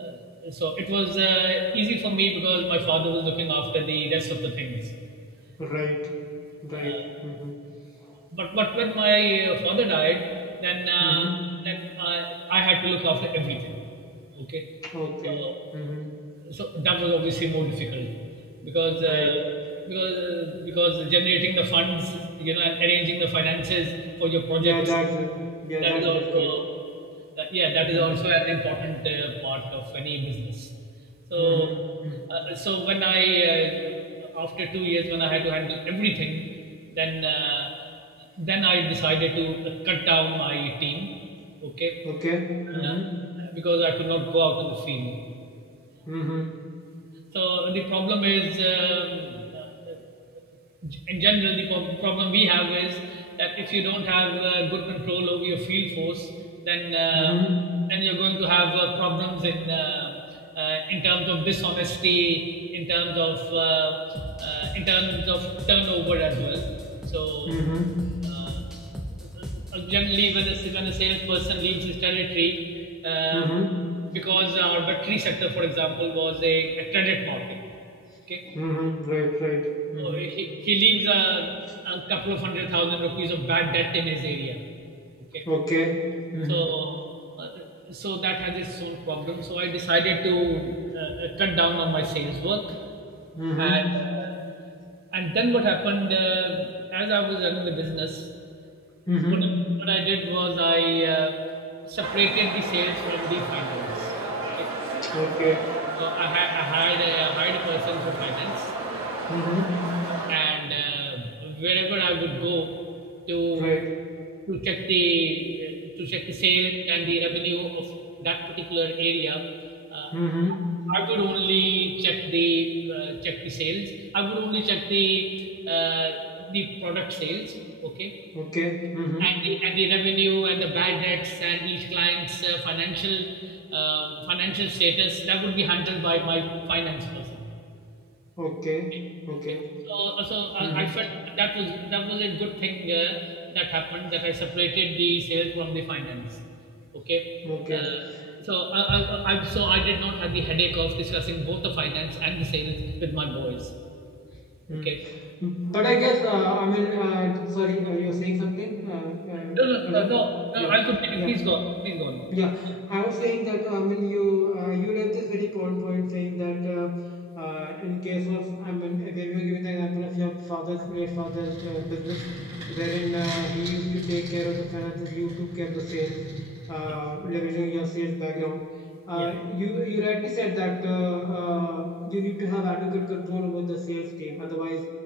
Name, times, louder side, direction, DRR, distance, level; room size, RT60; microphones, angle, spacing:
voice 1, 0.0-4.8 6.7-7.0 8.3-10.3 10.6-11.3 11.6-13.7 14.4-14.6 15.2-15.5 16.4-18.1 18.6-19.4 19.9-23.9 24.2-24.8 25.8-26.6 27.4-30.7 31.3-31.7 32.3-36.4 36.9-37.7 38.4-41.1 41.6-42.0 42.7-43.0 43.4-45.1 47.3-50.0 50.8-56.3 56.6-57.4 57.9-60.2 60.5-62.4 62.7-64.0 64.4-66.6 67.1-67.6 68.3-68.6 69.4-69.5 69.7-72.6 73.0-73.5 74.1-77.6 78.3-78.4 80.0-81.5 81.8-84.6 85.3-85.4 86.5-87.0 87.4-92.6 93.6-94.3 95.1-98.3 99.8-101.4 101.9-104.1 104.6-104.7 105.3-105.7 106.0-108.7 110.3-112.8 113.3-113.8 114.5-117.8 118.2-119.4 119.9-120.1 120.9-125.3 125.7-127.5 127.8-128.1 129.2-137.5 139.9-141.1 141.3-143.2 143.5-146.3 147.1-147.3 147.7-148.0 148.4-153.7 154.7-155.0 159.6-161.6 161.8-162.2 179.2-179.3, right 3 dB, 45° right, 5 dB, 0.7 m, -25 dB
voice 2, 5.6-6.1 6.6-7.6 11.0-11.5 14.8-16.2 19.0-19.4 24.6-26.5 27.9-28.2 31.4-32.2 42.0-43.2 46.1-46.6 57.1-57.6 67.4-68.1 73.3-73.8 78.4-80.3 85.4-86.7 93.3-94.0 99.1-99.5 105.0-105.7 109.3-109.8 113.6-114.0 120.1-120.7 128.3-129.3 138.4-139.7 140.6-141.0 147.4-148.3 154.7-154.9 155.4-159.6 159.9-160.1 160.6-160.7 161.2-161.4 162.3-166.9 167.4-172.2 172.7-176.2 176.7-178.6 179.1-184.9, left 1 dB, 15° left, -3 dB, 1.2 m, -27 dB
sound 1, 64.1-71.8, equal, 5° right, 1.0 m, -36 dB
sound 2, 102.0-110.3, right 2 dB, 80° right, 1.8 m, -31 dB
sound 3, 170.8-177.1, right 1 dB, 25° right, 2.7 m, -38 dB
23.0 x 8.5 x 3.0 m, 2.5 s
head